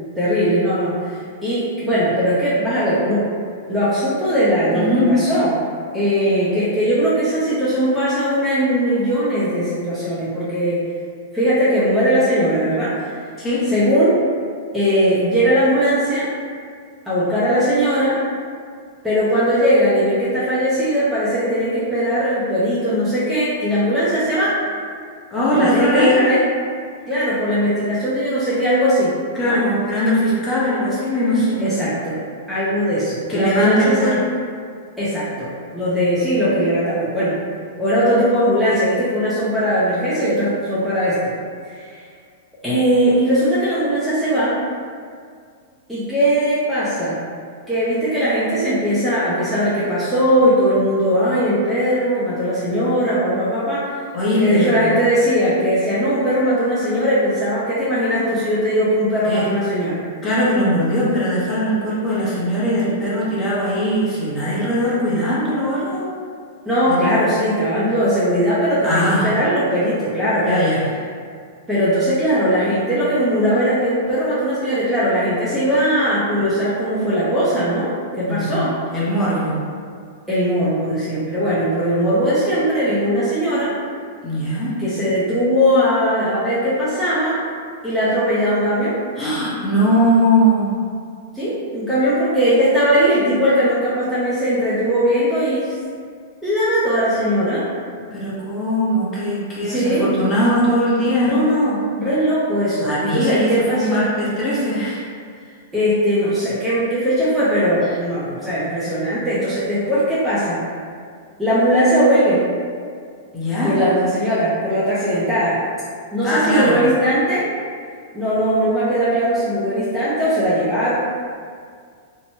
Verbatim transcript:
Terrible, no, no. Y bueno, pero es que, vale, lo, lo absurdo de, la, de lo que Ujú. pasó, eh, que, que yo creo que esa situación pasa una en millones de situaciones, porque fíjate que muere la señora, ¿verdad? Sí. Según eh, llega la ambulancia a buscar a la señora, pero cuando llegan y ven que está fallecida, parece que tienen que esperar el perito, no sé qué, y la ambulancia se va. Oh, la de Claro, por la investigación de yo no sé qué, algo así. Claro, operando fiscal, algo así, me imagino. Exacto, algo de eso. Que le van a hacer. Exacto, los de sí, los que le van a dar. Bueno, ahora otro tipo de ambulancia, ¿viste? Unas son para emergencia y otras son para esto. Eh, y resulta que la ambulancia se va. ¿Y qué pasa? Que viste que la gente se empieza a empezar a ver qué pasó y todo el mundo, ay, el perro, mató a la señora, papá, papá. Oye, de hecho la gente decía que decía, no, un perro mató a una señora y pensaba, ¿qué te imaginas tú si yo te digo que un perro mató a una señora? Claro que lo mordió, pero dejaron el cuerpo de la señora y del perro tirado ahí sin nadie alrededor cuidándolo o algo. No, claro, sí, estaban los de seguridad, pero también ah. esperaron los peritos, claro, claro. Yeah. Pero entonces, claro, la gente lo que murmuraba era que un perro mató a una señora y claro, la gente se iba a curiosar cómo fue la cosa, ¿no? ¿Qué pasó? El morbo. El morbo de siempre. Bueno, pero el morbo de siempre vino una señora yeah. que se detuvo a, a ver qué pasaba y la atropellaba un camión. No. Sí, un camión porque ella estaba ahí, el tipo del camión capaz también se entretuvo viendo y la mató a la señora. ¿Pero cómo? ¿Qué, qué sí. desafortunado todo el día? No, no, re loco eso. A mí se fue martes trece. Este, no sé qué, qué fecha fue, pero no, o sea, impresionante. Entonces, después, ¿qué pasa? La ambulancia vuelve. Ya. Por la señora, por la otra accidentada. No ah, sé si murió al instante. No, no, no me queda claro si murió al instante o se la llevaron.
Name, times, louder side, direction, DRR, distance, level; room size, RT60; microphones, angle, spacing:
voice 1, 0.2-3.2 3.7-5.6 5.9-10.8 11.3-12.9 13.7-14.2 14.7-16.3 17.1-18.2 19.0-24.5 25.5-26.4 27.1-29.1 29.4-29.6 31.6-32.2 32.5-34.2 35.0-37.4 37.8-41.3 41.7-42.0 42.6-44.6 45.9-47.2 47.7-53.9 54.4-60.0 66.7-70.7 71.7-78.8 80.3-83.8 84.8-87.4 87.8-89.0 91.3-95.7 96.4-97.6 99.7-100.1 101.3-104.0 105.7-110.6 111.4-112.4 113.6-115.6 116.1-117.5 118.1-120.9, equal, 5° right, -12 dB, 0.6 m, -19 dB
voice 2, 4.7-5.1 13.4-13.7 25.3-26.2 29.3-31.8 33.3-34.2 54.1-54.9 59.2-59.5 60.2-66.0 66.9-67.0 68.8-69.3 70.5-70.8 78.3-78.6 78.9-79.5 84.2-84.7 89.2-90.8 98.1-101.3 102.8-105.1 113.3-113.7 116.2-116.8, equal, 20° left, -8 dB, 0.9 m, -20 dB
2.8 x 2.1 x 2.8 m, 2.1 s
hypercardioid pair, 135°, 0 cm